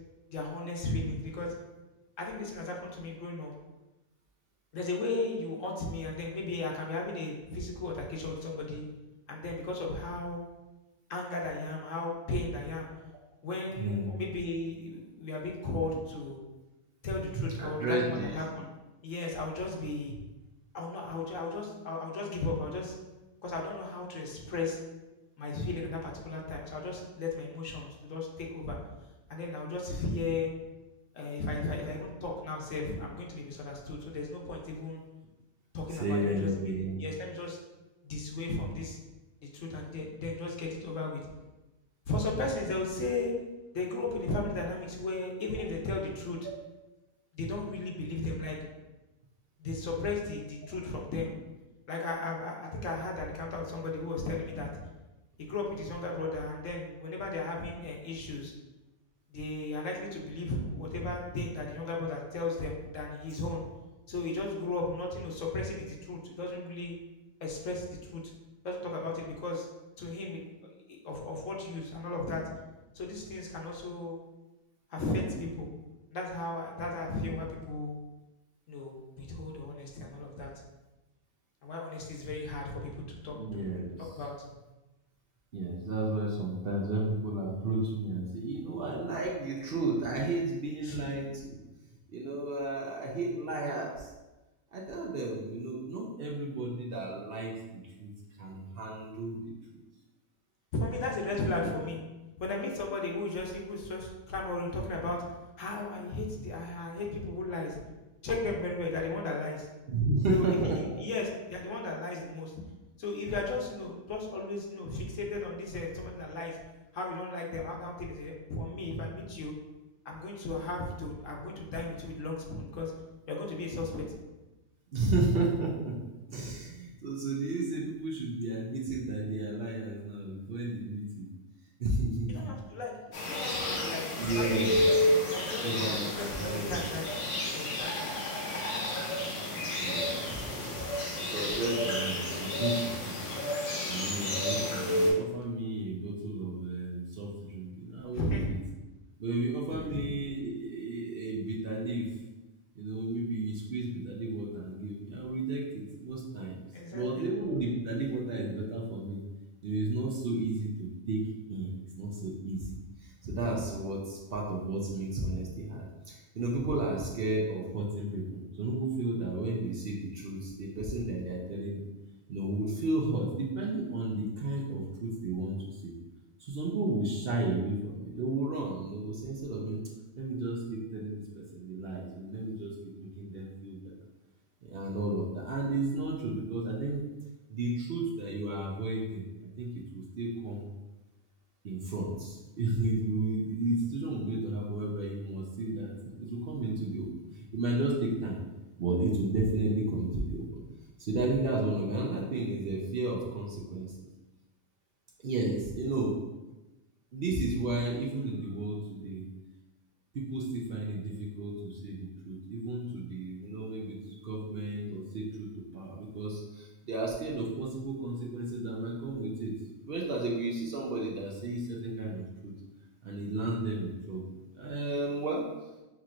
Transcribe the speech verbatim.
their honest feelings because I think this has happened to me growing up. There's a way you hurt me, and then maybe I can be having a physical altercation with somebody, and then because of how angered I am, how pained I am, when Mm. maybe we are being called to tell the truth or regarding what had Address happened, yes, I'll just be, I'll not, I'll, ju- I'll just, I'll, I'll just give up. I'll just, because I don't know how to express my feeling at that particular time, so I'll just let my emotions just take over, and then I'll just fear. Uh, if I if I if I even talk now, say I'm going to be misunderstood, so there's no point even talking about it. Just be, yes, let me Same. just dissuade from this the truth and then, then just get it over with. For some persons, they will say they grew up in a family dynamics where even if they tell the truth, they don't really believe them. Like they suppress the, the truth from them. Like I, I I I think I had an encounter with somebody who was telling me that he grew up with his younger brother, and then whenever they're having uh, issues, they are likely to believe whatever thing that the younger brother tells them than his own. So he just grew up not, you know, suppressing the truth. He doesn't really express the truth. Doesn't talk about it because to him, it, of, of what use and all of that. So these things can also affect people. That's how that's how I feel when people, you know, withhold the honesty and all of that. And why honesty is very hard for people to talk to talk Yes. about. Yes, that's why sometimes when people approach me and say, you know, I like the truth, I hate being lied to, you know, uh, I hate liars. I tell them, you know, not everybody that likes the truth can handle the truth. For me, that's a red flag for me. When I meet somebody who just who's just clamoring, talking about how I hate the I, I hate people who lies. Check them very well. They're the one that lies. So if, if yes, they're the one that lies the most. So if you're just, you know, just always, you know, fixated on this uh, somebody that lies, how you don't like them, how how things uh, for me, if I meet you, I'm going to have to I'm going to dine with you with long spoon because you're going to be a suspect. So, so do you say people should be admitting that they are liars now before they meet You don't have to like you don't have to like try it. Like you know, some people just tell you that like you know you? If you offer me a bottle of um, soft drink, you know, I will take it. But if you offer me a, a bitter leaf, you know, maybe you squeeze bitter leaf water and give me, I will reject it most times. But Exactly. even the bitter leaf water is better for me, you know, it's not so easy to take in. It's not so easy. So that's what's part of what makes honesty hard. You know, people are scared of hurting people. Some people feel that when they say the truth, the person that they are telling, you know, would feel hurt depending on the kind of truth they want to say. So some people will shy away from it. They will run. They will say instead of me, let me just keep telling this person the lies. You know, let me just keep making them feel better and all of that. And it's not true because I think the truth that you are avoiding, I think it will still come in front. It will, the situation will going to happen whereby you must see that it will come into the open. It might just take time, but it will definitely come into the open. So I think that's one of it. Another thing is the fear of consequences. Yes, you know, this is why even in the world today, people still find it difficult to say the truth, even to the, you know, maybe to government or say truth to power because they are scared of possible consequences that might come with it. For instance, if you see somebody that says certain kind of truth and it lands them in trouble, um, well,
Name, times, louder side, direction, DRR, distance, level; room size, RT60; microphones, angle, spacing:
voice 1, 0.3-1.5 2.2-3.5 4.7-8.8 9.3-10.4 11.1-12.9 13.4-16.4 17.0-18.7 19.0-20.2 20.7-23.0 23.4-24.8 25.4-28.8 29.3-30.5 31.1-35.0 35.7-37.6 38.0-39.0 39.5-41.2 42.1-43.3 43.7-46.4 47.3-48.7 49.6-51.3 51.9-54.7 55.4-58.5 59.3-63.6 64.1-67.0 67.4-68.3 68.6-69.7 70.0-70.5 70.9-72.4 72.9-74.2 74.9-75.7 76.1-77.9 78.7-80.5 81.6-83.7 84.1-84.3 90.8-91.1 100.7-102.0 102.4-105.2 105.6-107.8 108.2-109.7 110.3-112.5 113.0-116.6 116.9-119.5 120.0-122.9 123.3-124.1 132.3-134.0 134.4-134.9 135.3-137.0 137.5-138.1 148.1-148.5 149.7-150.0 156.7-157.3, left 2 dB, 75° left, -1 dB, 1.1 m, -35 dB
voice 2, 13.8-14.2 17.4-18.3 35.9-37.0 83.3-84.1 85.5-91.6 92.1-94.1 94.7-98.1 98.4-99.5 109.9-110.8 124.9-126.0 126.3-131.3 131.8-132.5 133.7-133.9 134.2-134.7 135.6-137.0 139.8-140.8 141.2-143.3 143.9-148.2 148.5-148.6 149.2-152.1 152.7-156.6 156.9-159.2 159.6-161.2 161.5-162.7 163.0-171.8 172.3-175.9 176.4-179.8 180.2-183.8 184.6-187.0 187.5-190.7 191.6-197.1 197.4-198.4 198.8-200.6 201.0-204.0 205.2-206.1 207.1-209.2 210.1-219.5 219.8-222.5 223.0-224.2 224.5-225.4, right 2 dB, 55° right, -2 dB, 0.7 m, -33 dB
sound 1, 133.1-145.1, left 1 dB, 90° left, 1.4 m, -31 dB
5.9 x 2.9 x 2.5 m, 1.1 s
omnidirectional pair, 1.4 m